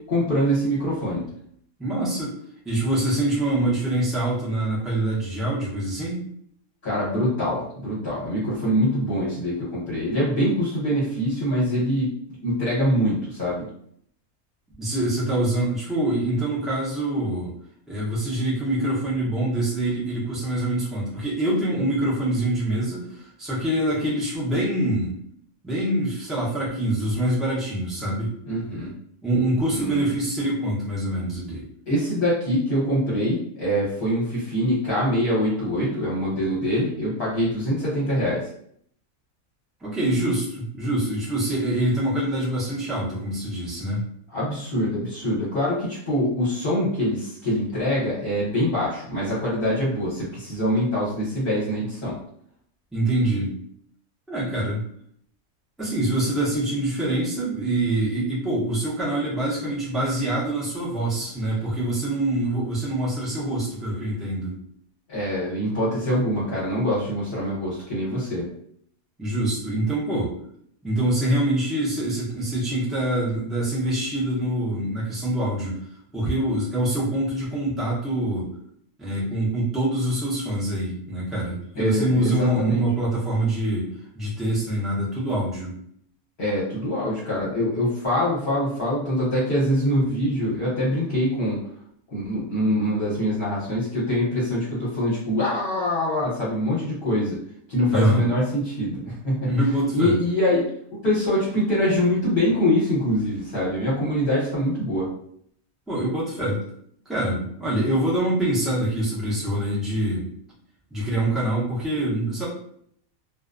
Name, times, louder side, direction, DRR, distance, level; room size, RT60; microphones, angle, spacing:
voice 1, 0.1-1.2 6.8-12.1 12.4-13.6 28.5-28.9 29.7-30.1 31.9-38.4 44.3-52.2 65.1-68.5 81.7-82.8 86.4-91.6 92.1-97.4 97.7-99.5 99.9-100.6 101.0-105.1, equal, 45° left, -8 dB, 0.9 m, -24 dB
voice 2, 1.8-2.4 2.6-6.2 14.8-17.5 17.9-25.1 25.6-28.3 29.2-31.7 39.8-44.0 52.9-53.5 54.3-54.8 55.8-64.5 69.2-70.3 70.8-75.8 76.1-78.5 79.0-83.9 84.1-85.7 97.9-98.2 99.4-100.2 105.9-106.6 107.1-110.3 110.9-112.4, right 1 dB, ahead, -7 dB, 0.4 m, -25 dB
2.4 x 2.2 x 2.5 m, 0.66 s
omnidirectional pair, 1.5 m